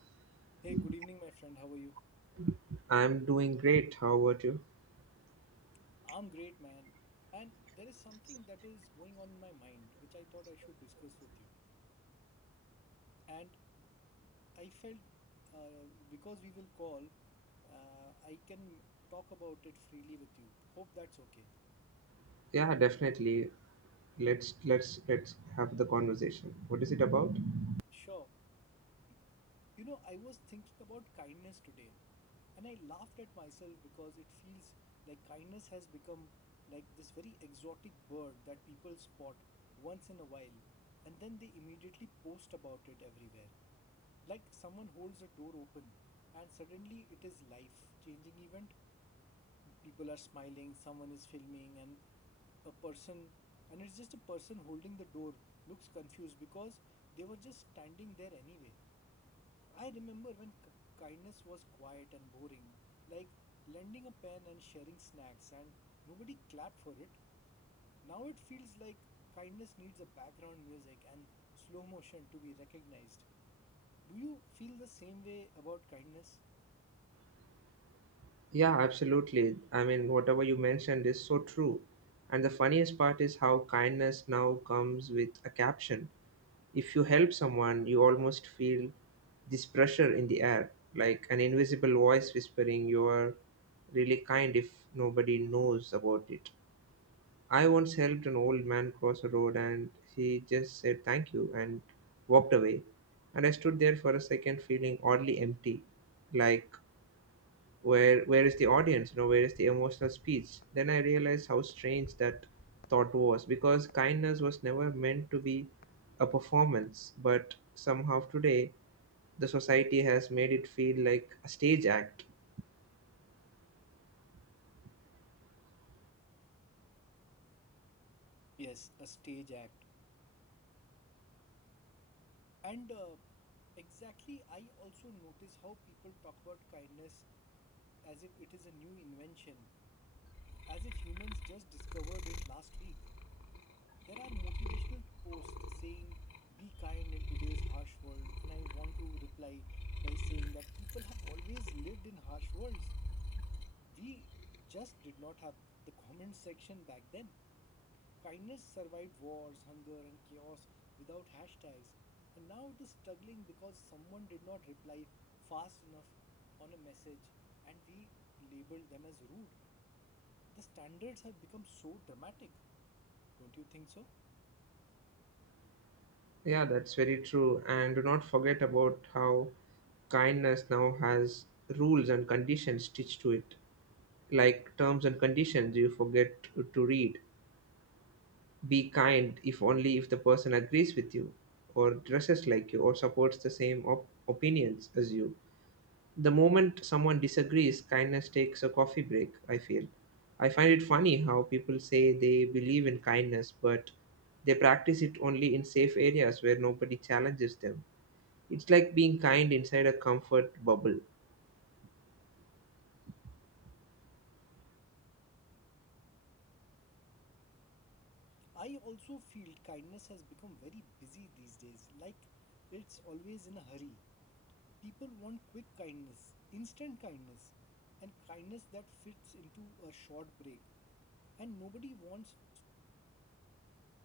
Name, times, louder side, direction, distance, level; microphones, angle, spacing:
voice 1, 0.6-2.0 6.0-6.9 7.3-11.5 13.3-13.6 14.5-15.1 15.5-17.1 17.6-18.8 19.1-21.5 27.9-28.3 29.8-31.9 32.6-34.7 35.0-36.3 36.7-39.4 39.8-40.6 41.0-43.5 44.3-45.9 46.3-48.7 49.6-52.0 52.6-53.3 53.7-55.4 55.7-56.8 57.1-58.8 59.7-62.8 63.1-63.3 63.7-65.8 66.0-67.1 68.0-69.0 69.3-71.3 71.6-73.2 74.0-76.4 128.6-129.7 132.6-133.2 133.8-137.2 138.0-139.7 140.7-143.0 144.0-146.2 146.5-152.9 153.9-154.3 154.6-157.4 158.2-160.6 161.0-161.9 162.4-165.1 165.4-166.1 166.6-167.3 167.6-168.1 168.4-169.6 170.5-172.5 173.4-174.1 218.5-222.2 222.7-224.0 224.8-227.5 228.0-230.6 231.4-232.6, left 2 dB, 30° left, 1.5 m, -53 dB
voice 2, 2.9-4.6 22.5-23.5 24.2-27.8 78.5-81.8 82.3-86.1 86.7-88.9 89.5-90.7 90.9-93.4 93.9-94.7 94.9-96.4 97.5-99.9 100.2-101.8 102.3-102.8 103.3-105.8 106.3-106.7 107.8-112.4 112.9-115.7 116.2-118.7 119.4-122.1 176.4-179.5 180.1-181.4 181.7-183.4 184.3-187.2 188.6-191.3 191.8-195.3 196.2-199.9 200.4-203.9 204.4-207.8 208.5-211.1, right 5 dB, 70° right, 0.6 m, -30 dB
sound 1, 108.4-117.1, left 1 dB, 45° left, 6.1 m, -58 dB
sound 2, 140.2-146.4 146.7-153.7 154.1-154.8, left 1 dB, 85° left, 3.2 m, -43 dB
head